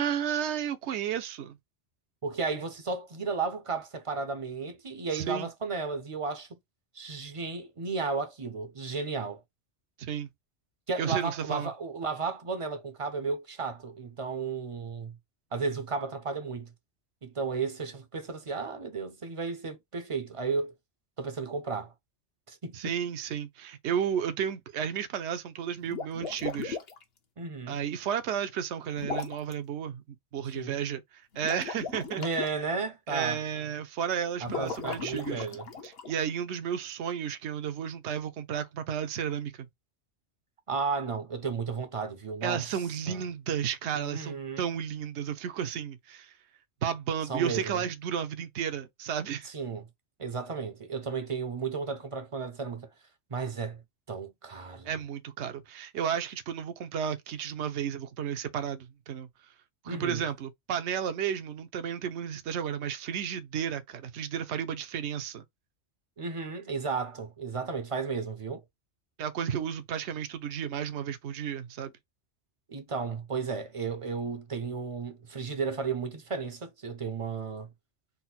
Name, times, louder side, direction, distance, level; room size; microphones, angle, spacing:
voice 1, 0.0-1.6 5.1-5.5 10.0-10.3 11.0-11.7 22.7-26.8 27.7-30.0 30.3-32.5 33.1-35.5 35.8-39.7 42.4-46.3 46.8-49.5 54.9-59.3 59.8-65.4 69.2-71.9, right 8 dB, 75° right, 0.9 m, -33 dB
voice 2, 2.2-6.5 6.9-9.4 10.9-15.2 15.5-16.7 17.2-20.7 21.2-21.9 22.5-23.0 27.4-27.8 30.4-30.8 32.2-33.7 34.4-35.7 40.7-42.8 43.1-43.2 43.9-44.6 47.3-47.8 49.4-49.8 50.2-52.9 53.3-53.8 54.1-54.9 59.8-60.3 66.2-68.6 72.7-77.7, right 4 dB, 40° right, 0.5 m, -34 dB
sound 1, 25.8-27.0 28.9-29.5 31.3-32.5 34.4-36.1, left 5 dB, 60° left, 1.1 m, -36 dB
4.1 x 2.1 x 4.0 m
omnidirectional pair, 1.2 m